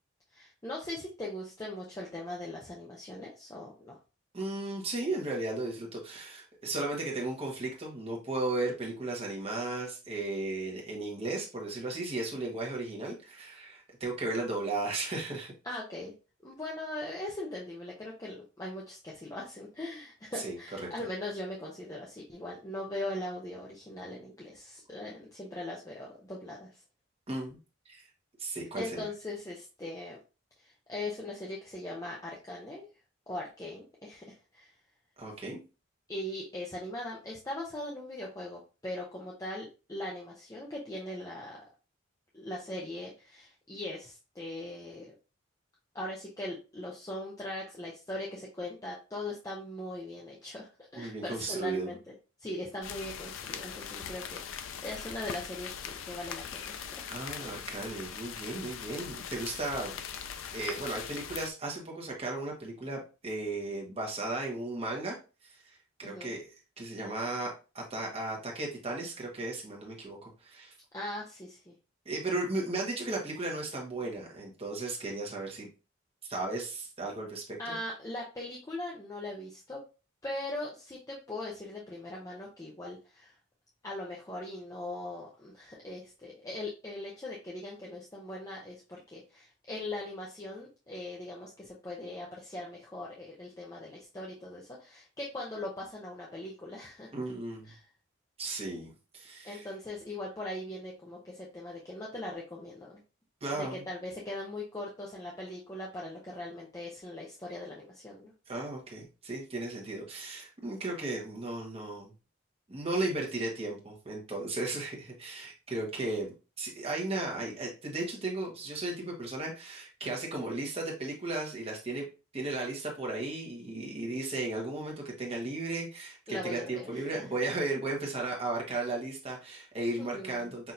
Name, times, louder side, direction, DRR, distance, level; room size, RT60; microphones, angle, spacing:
voice 1, 0.3-4.0 15.6-16.1 16.4-26.7 28.8-30.2 30.6-32.9 33.3-34.3 34.5-34.7 36.1-41.6 42.3-45.1 45.9-52.1 52.4-57.1 66.0-66.4 70.9-71.7 77.6-79.8 80.2-83.3 83.8-97.1 97.7-97.8 99.4-103.0 103.6-108.3 126.3-127.1 130.0-130.5, left 1 dB, 15° left, -4 dB, 0.5 m, -40 dB
voice 2, 4.3-15.5 20.4-20.9 27.3-27.6 27.8-28.1 28.4-29.0 35.2-35.6 51.0-51.9 57.1-59.9 60.5-65.2 65.4-70.7 72.0-75.7 76.3-77.7 97.1-97.7 98.4-99.7 103.4-103.9 108.5-112.1 112.7-122.1 122.3-130.7, right 2 dB, 30° right, -1 dB, 1.1 m, -35 dB
sound 1, 52.8-61.5, left 8 dB, 75° left, 0.4 m, -41 dB
5.8 x 2.7 x 2.5 m, 0.32 s
head